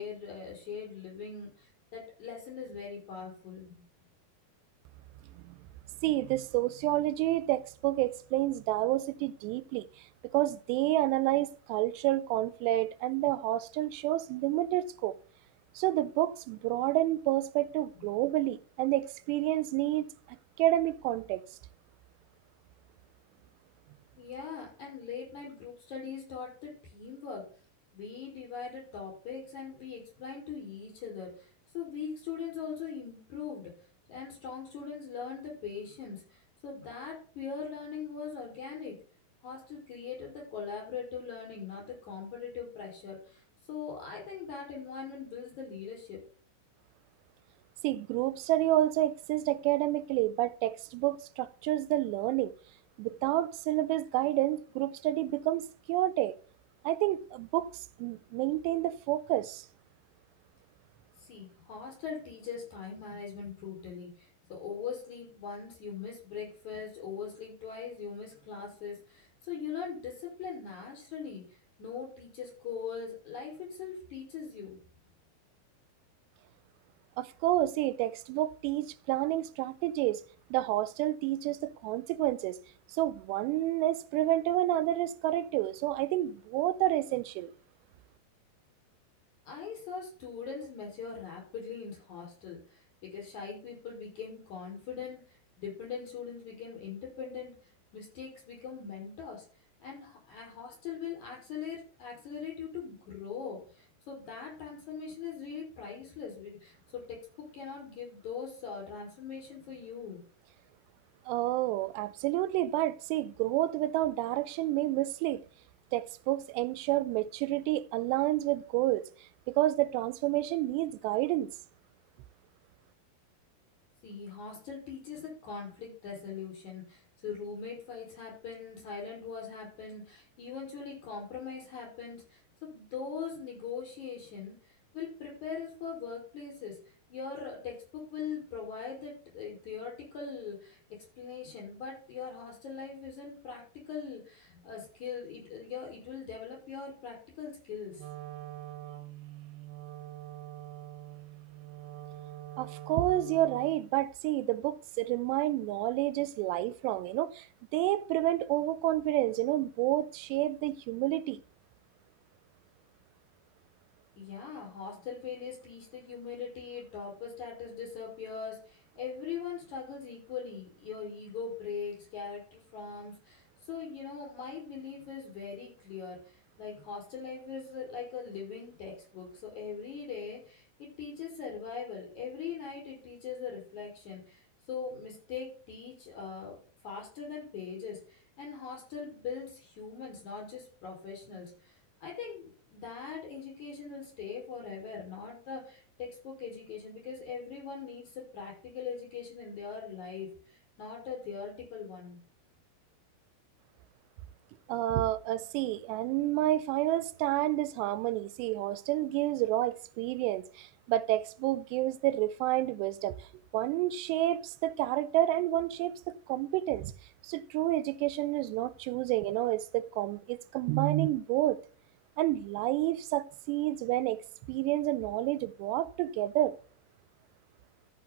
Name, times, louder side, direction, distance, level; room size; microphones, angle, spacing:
voice 1, 0.0-3.8 17.9-18.1 24.2-27.5 27.9-33.7 34.1-39.0 39.4-43.4 43.7-46.2 61.2-74.8 89.5-97.5 97.9-99.5 99.8-110.2 124.0-148.0 164.2-186.6 186.8-202.2, left 6 dB, 45° left, 6.4 m, -41 dB
voice 2, 6.0-9.9 10.2-15.1 15.8-20.1 20.6-21.4 47.8-52.5 53.0-56.4 56.8-57.7 58.0-59.7 77.2-80.2 80.5-82.6 82.9-87.5 111.3-115.4 115.9-119.0 119.5-121.5 152.6-157.5 157.7-161.4 204.7-213.2 213.5-216.9 217.2-221.6 222.2-224.2 224.5-226.6, right 15 dB, 90° right, 2.7 m, -29 dB
Wind instrument woodwind instrument, 147.9-154.0, right 14 dB, 75° right, 2.4 m, -44 dB
14.0 x 5.6 x 4.1 m
omnidirectional pair, 4.8 m